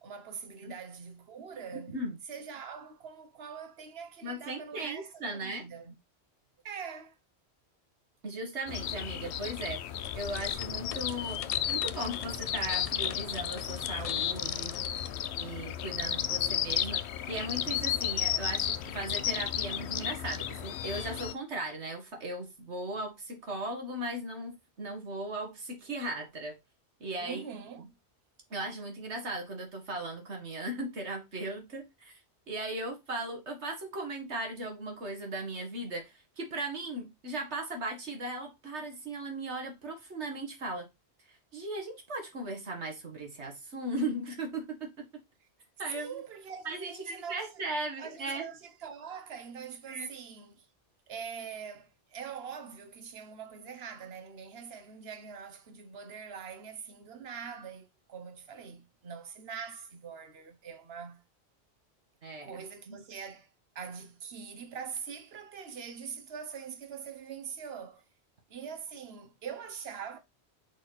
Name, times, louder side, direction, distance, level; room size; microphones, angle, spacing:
voice 1, 0.0-2.0 2.3-5.9 6.6-7.2 27.2-28.0 45.9-47.6 48.0-50.7 51.1-61.2 62.4-63.5 63.7-68.0 68.5-70.2, right 6 dB, 65° right, 1.2 m, -43 dB
voice 2, 1.7-2.2 4.2-5.7 8.2-9.8 10.1-14.8 15.4-26.6 27.0-27.9 28.5-32.2 32.5-40.9 41.3-45.1 45.8-46.2 46.7-48.5 49.9-50.1 62.2-63.0, right 1 dB, 90° right, 2.2 m, -37 dB
sound 1, 8.7-21.3, left 10 dB, 75° left, 0.9 m, -33 dB
sound 2, 10.0-15.3, left 8 dB, 60° left, 0.4 m, -44 dB
6.1 x 4.4 x 4.0 m
omnidirectional pair, 1.1 m